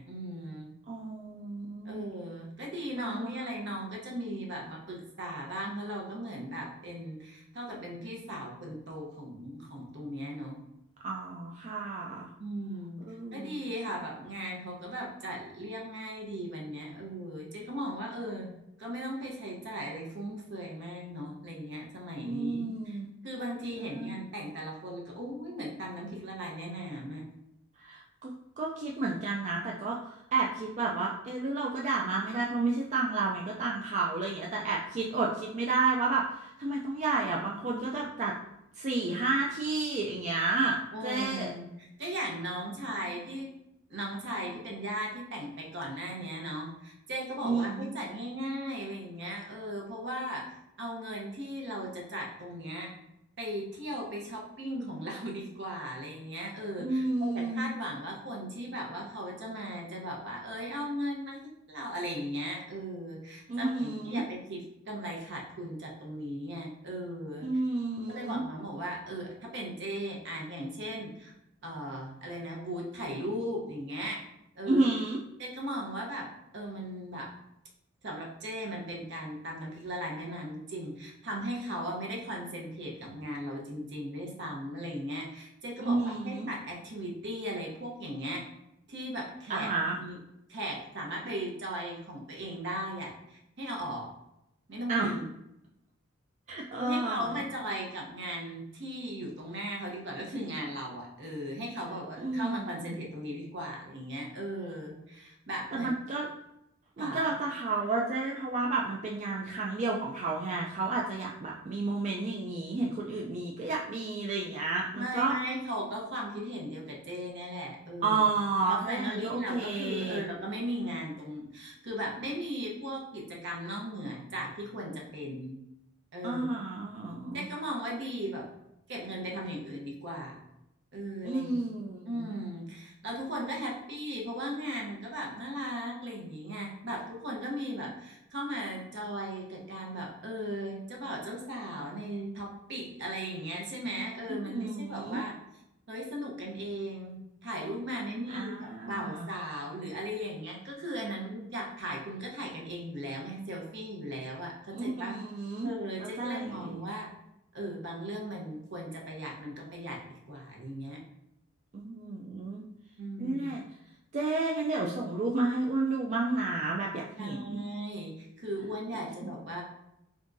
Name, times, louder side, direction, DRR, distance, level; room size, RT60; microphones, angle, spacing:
voice 1, 0.0-0.7 1.8-10.6 12.4-13.0 13.3-23.0 23.2-27.3 40.9-43.5 43.9-52.9 53.4-61.4 61.7-64.6 64.9-67.5 68.1-71.3 71.6-74.2 74.6-74.9 75.4-76.3 76.5-77.3 78.0-88.4 88.9-90.2 90.5-94.1 94.7-95.2 96.8-106.0 107.0-107.3 114.9-118.2 118.7-125.6 126.1-126.5 127.3-128.5 128.9-130.4 130.9-131.6 132.0-145.3 145.9-155.2 155.6-157.1 157.5-160.0 160.3-161.0 163.0-163.6 167.1-169.6, equal, 60° right, -1 dB, 0.9 m, -37 dB
voice 2, 0.9-2.0 3.0-3.3 11.0-12.3 13.1-13.6 22.3-23.1 23.8-24.1 27.8-28.3 28.6-38.4 38.8-41.5 47.4-47.9 56.8-57.7 63.5-64.2 67.4-68.4 74.6-75.2 85.8-86.5 89.5-90.0 94.9-95.1 96.5-97.4 102.2-103.0 105.7-106.3 107.0-115.4 118.0-120.2 126.2-127.5 131.2-132.3 144.4-145.2 148.3-149.3 154.7-155.7 156.0-156.8 161.7-162.6 163.2-163.6 164.1-167.6 169.2-169.3, right 3 dB, 35° right, -1 dB, 0.3 m, -31 dB
3.7 x 3.6 x 2.6 m, 0.84 s
head